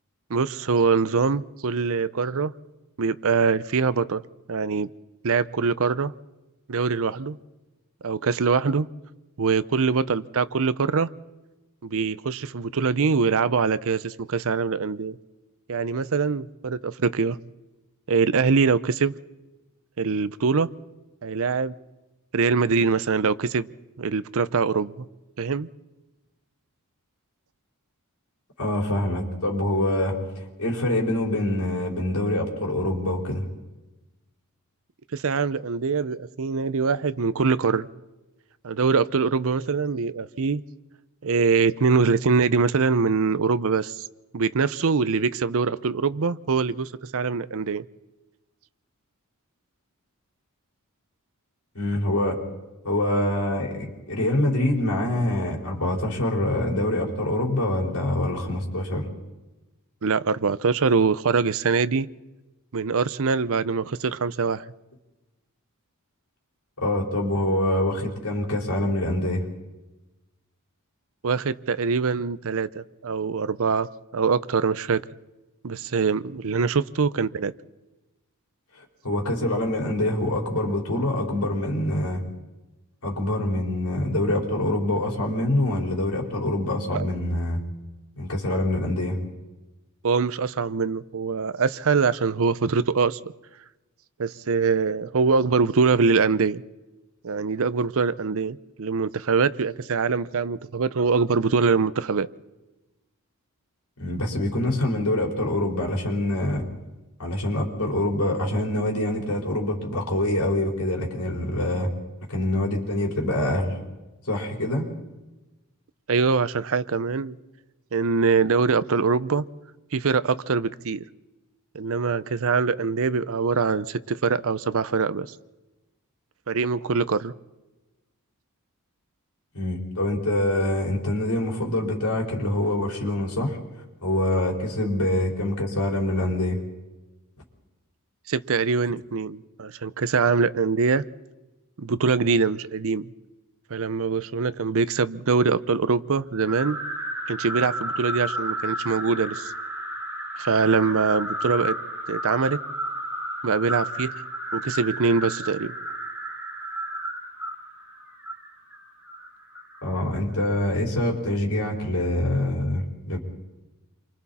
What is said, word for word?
بص، هو نظام كل قارة بيبقى فيها بطل، يعني لاعب كل قارة دوري لوحده أو كاس لوحده، وكل بطل بتاع كل قارة بيخش في البطولة دي ويلعبوا على كاس اسمه كاس العالم للأندية. يعني مثلا قارة أفريقيا، الأهلي لو كسب البطولة هيلاعب ريال مدريد مثلا لو كسب البطولة بتاع أوروبا. فاهم؟ اه فاهمك. طب هو ايه الفرق بينه وبين بين دوري ابطال اوروبا وكده؟ كأس العالم للأندية بيبقى فيه نادي واحد من كل قارة. دوري أبطال أوروبا مثلا بيبقى فيه آه، اتنين وتلاتين نادي مثلا من أوروبا بس بيتنافسوا، واللي بيكسب دوري أبطال أوروبا هو اللي بيوصل كأس العالم للأندية. مم، هو هو ريال مدريد معاه اربعتاشر دوري ابطال اوروبا ولا ولا خمستاشر؟ لا، أربعتاشر، وخرج السنة دي من أرسنال بعد ما خسر خمسة واحد. اه طب هو واخد كام كاس عالم للانديه؟ واخد تقريبا تلاتة أو أربعة أو أكتر، مش فاكر، بس آه، اللي أنا شفته كان تلاتة. هو كاس العالم للانديه هو اكبر بطوله، اكبر من اكبر من دوري ابطال اوروبا واصعب منه، ولا دوري ابطال اوروبا اصعب من من كاس العالم للانديه؟ هو مش أصعب منه، هو أسهل عشان هو فترته أقصر، بس آه، هو أكبر بطولة للأندية. يعني دي أكبر بطولة للأندية. للمنتخبات بيبقى كأس العالم بتاع المنتخبات هو أكبر بطولة للمنتخبات. مم، بس بيكون اسهل من دوري ابطال اوروبا علشان علشان ابطال اوروبا، عشان النوادي يعني بتاعت اوروبا بتبقى قويه قوي وكده، لكن ال لكن النوادي التانية بتبقى اقل، صح كده؟ أيوة، عشان حاجة كمان، إن دوري أبطال أوروبا فيه فرق أكتر بكتير، إنما كأس العالم للأندية بيبقى عبارة عن ست فرق أو سبع فرق بس، فريق من كل قارة. مم. طب انت انت النادي المفضل بتاعك اللي هو برشلونه، صح؟ هو كسب كام كاس عالم للانديه؟ كسب تقريبا اتنين، عشان كأس العالم للأندية بطولة جديدة مش قديمة. فلما برشلونة كان بيكسب دوري أبطال أوروبا زمان كانش بيلعب في البطولة دي عشان ما كانتش موجودة لسه. فلما البطولة بقت اتعملت بقى بيلعب فيها، وكسب اتنين بس تقريبا. اه انت ايه سبب تشجيعك ل...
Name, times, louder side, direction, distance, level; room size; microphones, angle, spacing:
voice 1, 0.3-2.5 3.0-4.2 4.5-4.9 5.2-6.1 6.7-7.4 8.0-8.9 9.4-11.1 11.8-15.2 15.7-17.4 18.1-19.1 20.0-20.7 21.2-21.7 22.3-23.7 24.0-25.1 25.4-25.7 35.1-37.9 38.6-40.6 41.2-44.1 44.3-47.8 60.0-62.1 62.7-64.7 71.2-73.9 74.1-75.0 75.6-77.5 86.9-87.0 90.0-93.3 94.2-96.6 97.2-102.3 116.1-117.4 117.9-119.4 119.9-121.0 121.7-125.3 126.5-127.3 138.3-141.0 141.8-143.1 143.7-146.8 147.3-149.5 150.4-151.8 152.1-152.6 153.4-154.1 154.5-155.7, right 5 dB, 65° right, 0.6 m, -23 dB
voice 2, 28.6-33.5 51.7-52.4 52.8-59.1 66.8-69.5 79.0-82.2 83.0-87.6 88.2-89.2 104.0-106.7 107.2-111.9 112.3-113.7 114.3-114.9 129.5-133.6 134.0-136.6 159.8-163.2, left 1 dB, 85° left, 4.6 m, -25 dB
sound 1, 146.4-159.8, right 1 dB, 10° right, 3.2 m, -32 dB
28.5 x 24.0 x 4.3 m
head